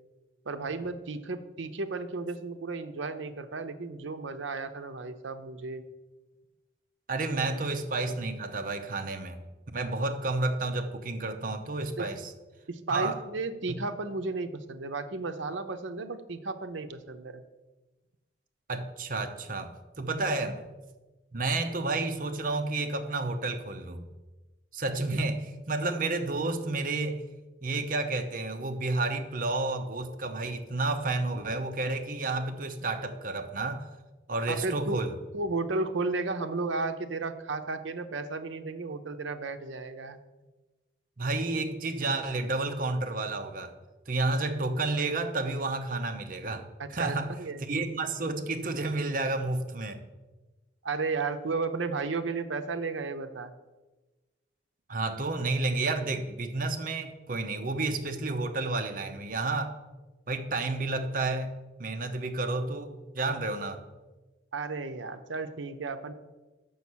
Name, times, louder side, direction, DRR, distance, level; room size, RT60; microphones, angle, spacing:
voice 1, 0.5-5.8 12.0-12.1 12.7-17.4 25.0-25.1 34.5-35.0 35.3-40.2 46.8-47.6 50.8-53.5 64.5-66.1, right 3 dB, 80° right, 9 dB, 0.7 m, -34 dB
voice 2, 7.1-9.4 9.7-12.2 12.9-13.2 13.7-13.8 18.7-20.7 21.3-24.1 24.7-25.4 25.7-27.2 27.6-33.9 34.3-35.1 41.2-43.7 44.1-47.3 47.6-50.0 54.9-59.8 60.3-63.8, right 2 dB, 45° right, 7 dB, 0.8 m, -31 dB
7.1 x 6.3 x 6.2 m, 1.2 s
head